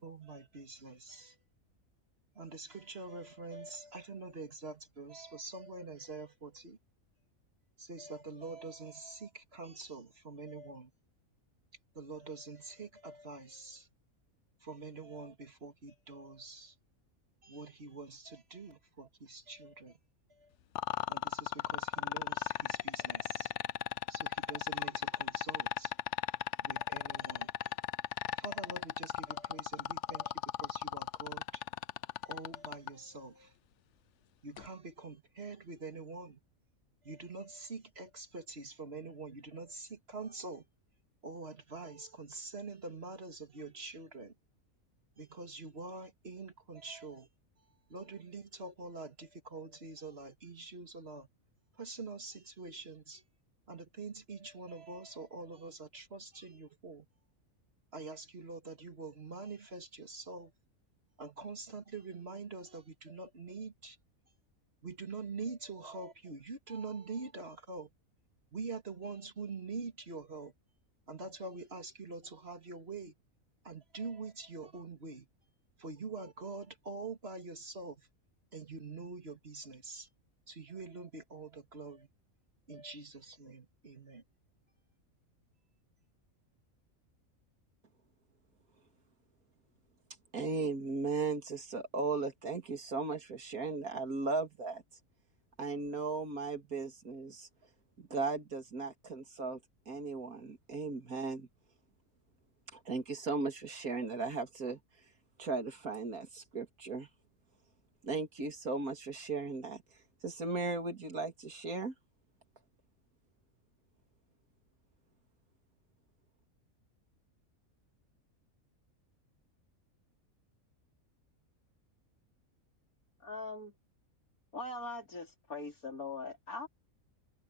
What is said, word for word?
Oh my business. And the scripture reference, I don't know the exact verse, but somewhere in Isaiah forty says that the Lord doesn't seek counsel from anyone. The Lord doesn't take advice from anyone before he does what he wants to do for his children. And this is because he knows his business. So he doesn't need to consult with anyone. Father, Lord, we just give you praise and we thank you because you are God all by yourself. You can't be compared with anyone. You do not seek expertise from anyone. You do not seek counsel or advice concerning the matters of your children because you are in control. Lord, we lift up all our difficulties, all our issues, all our personal situations, and the things each one of us or all of us are trusting you for. I ask you, Lord, that you will manifest yourself and constantly remind us that we do not need, we do not need to help you. You do not need our help. We are the ones who need your help. And that's why we ask you, Lord, to have your way and do it your own way. For you are God all by yourself and you know your business. To you alone be all the glory. In Jesus' name, amen. Amen, Sister Ola. Thank you so much for sharing that. I love that. I know my business. God does not consult anyone. Amen. Thank you so much for sharing that. I have to try to find that scripture. Thank you so much for sharing that. Sister Mary, would you like to share? Um, well, I just praise the Lord. I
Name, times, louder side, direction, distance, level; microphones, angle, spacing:
voice 1, 0.0-1.4 2.4-6.8 7.8-10.9 11.9-13.9 14.6-16.7 17.4-20.0 20.3-20.5 21.1-23.5 24.1-25.9 26.6-27.7 28.3-30.3 30.6-31.6 32.2-33.5 34.4-36.4 37.0-40.6 41.2-44.3 45.2-47.3 47.9-51.3 51.8-53.2 53.7-57.1 57.9-60.5 61.2-64.0 64.8-67.9 68.5-70.5 71.1-73.1 73.6-75.3 75.8-78.1 78.5-80.1 80.5-82.1 82.7-84.2, right 3 dB, 45° right, 2.8 m, -45 dB
sound 1, 20.7-32.9 34.6-34.7, left 12 dB, 65° left, 0.8 m, -35 dB
voice 2, 90.3-94.8 95.6-97.5 98.0-99.6 99.9-101.5 102.7-104.8 105.4-107.1 108.0-109.8 110.2-111.9, right 3 dB, 80° right, 3.0 m, -36 dB
voice 3, 123.2-123.7 124.5-126.7, left 3 dB, 80° left, 4.8 m, -41 dB
omnidirectional pair, 1.5 m